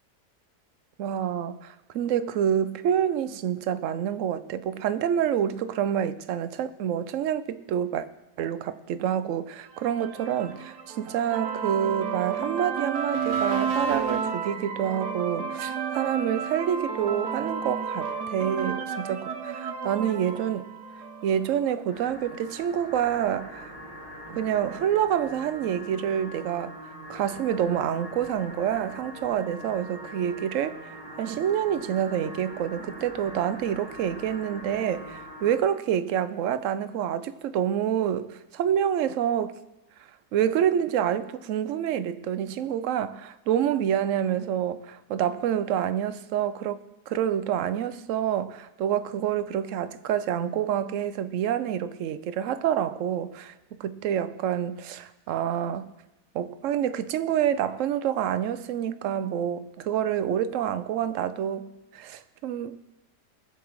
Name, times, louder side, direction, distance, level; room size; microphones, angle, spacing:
voice 1, 1.0-8.0 8.4-20.7 21.2-23.7 24.3-26.7 27.1-30.8 31.2-39.5 40.3-53.5 53.8-55.9 56.3-62.8, right 9 dB, 65° right, 0.9 m, -27 dB
sound 1, 9.8-21.5, right 6 dB, 85° right, 1.7 m, -31 dB
sound 2, 21.9-35.6, equal, 15° left, 3.3 m, -43 dB
19.5 x 7.3 x 4.7 m
omnidirectional pair, 1.7 m